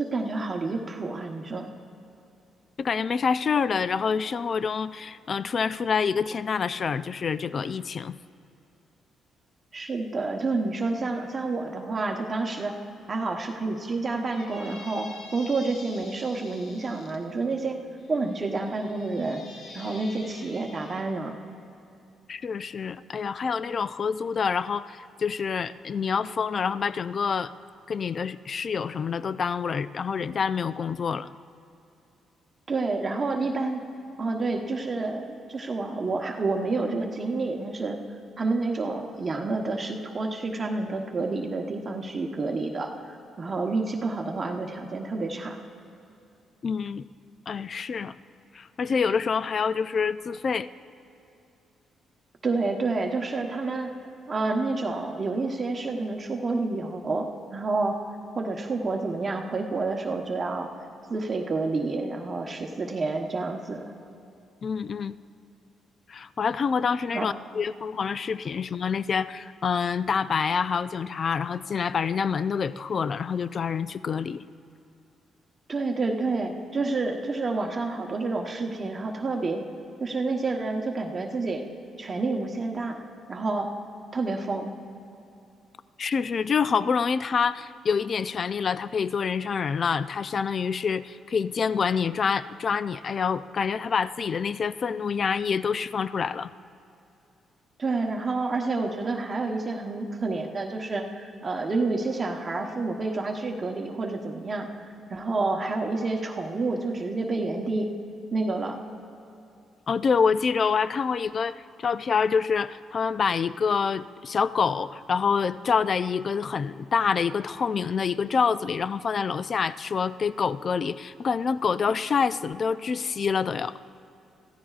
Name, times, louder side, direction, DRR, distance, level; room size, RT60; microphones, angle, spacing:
voice 1, 0.0-1.7 9.7-12.7 13.1-17.8 18.1-19.4 19.7-21.3 32.7-33.8 34.2-38.0 38.4-45.6 52.4-53.9 54.3-57.9 58.4-60.7 61.1-63.8 67.1-67.3 75.7-79.6 80.0-81.6 82.0-83.0 83.3-83.7 84.1-84.7 97.8-104.8 105.1-107.9 108.3-108.8, right 3 dB, 30° right, 2 dB, 0.9 m, -29 dB
voice 2, 2.8-8.2 22.3-27.5 27.9-31.3 46.6-47.1 47.5-48.1 48.5-50.7 64.6-65.2 66.1-74.4 86.0-96.5 109.9-123.8, left 6 dB, 40° left, 14 dB, 0.3 m, -27 dB
Squeak, 14.1-17.2 18.0-21.1, left 3 dB, 65° left, 2.2 m, -47 dB
25.5 x 15.0 x 2.4 m, 2.7 s
cardioid pair, 125°, 0 cm